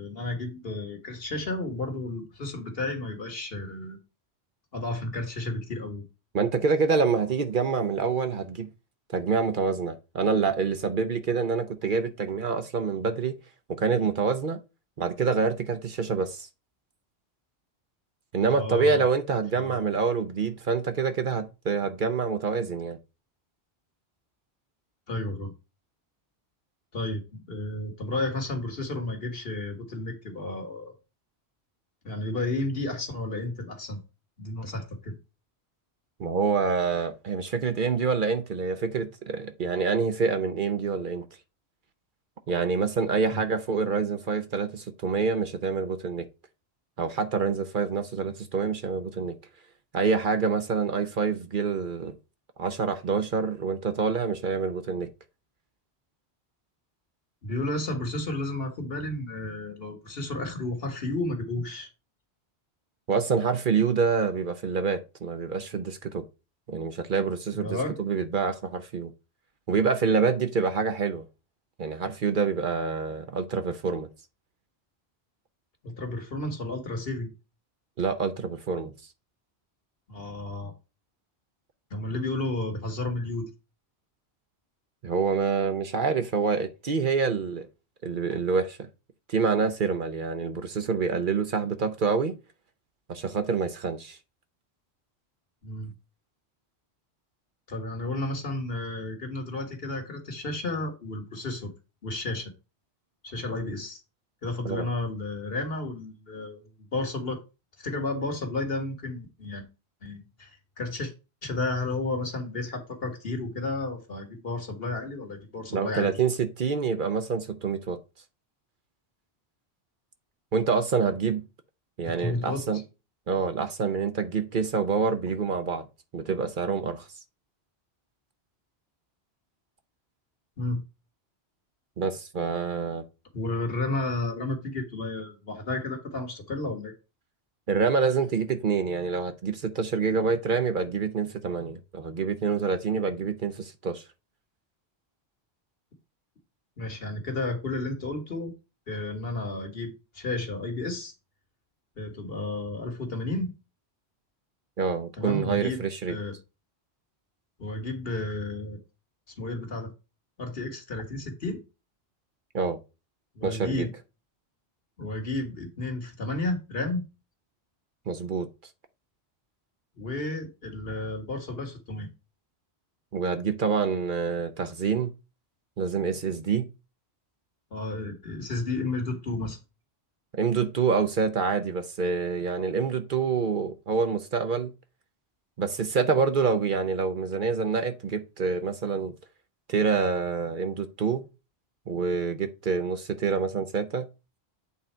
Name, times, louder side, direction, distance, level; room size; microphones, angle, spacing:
voice 1, 0.0-4.0 4.7-6.0 18.5-19.1 19.5-19.9 25.1-25.5 26.9-30.9 32.0-34.0 34.4-35.2 43.3-43.4 57.4-61.9 67.5-68.0 75.8-77.3 80.1-80.7 81.9-83.5 95.6-95.9 97.7-101.7 102.0-102.5 103.2-104.0 104.4-107.4 107.8-109.7 110.0-111.1 111.4-116.1 122.1-122.6 130.6-130.8 133.3-136.9 146.8-148.5 148.9-151.1 152.0-153.5 155.2-156.3 157.6-158.8 159.4-159.9 160.4-161.6 163.4-163.9 165.0-167.1 170.0-172.1 177.7-179.6, left 2 dB, 65° left, 1.7 m, -32 dB
voice 2, 6.3-8.7 9.1-13.4 13.7-14.6 15.0-16.5 18.3-23.0 36.2-41.3 42.5-46.3 47.0-49.3 49.9-52.2 52.6-55.1 63.1-66.2 66.7-69.1 69.7-71.3 71.8-74.1 78.0-78.9 85.0-87.7 88.0-88.9 89.3-92.4 93.1-94.2 104.6-104.9 115.7-118.0 120.5-121.4 122.0-122.8 123.3-125.8 126.1-127.0 132.0-133.0 137.7-144.0 154.8-156.2 162.5-162.8 163.4-163.9 168.1-168.5 173.1-175.1 175.8-176.7 180.3-184.7 185.6-189.1 189.7-191.2 191.9-194.1, right 5 dB, 55° right, 0.9 m, -26 dB
8.4 x 3.9 x 4.4 m
omnidirectional pair, 1.1 m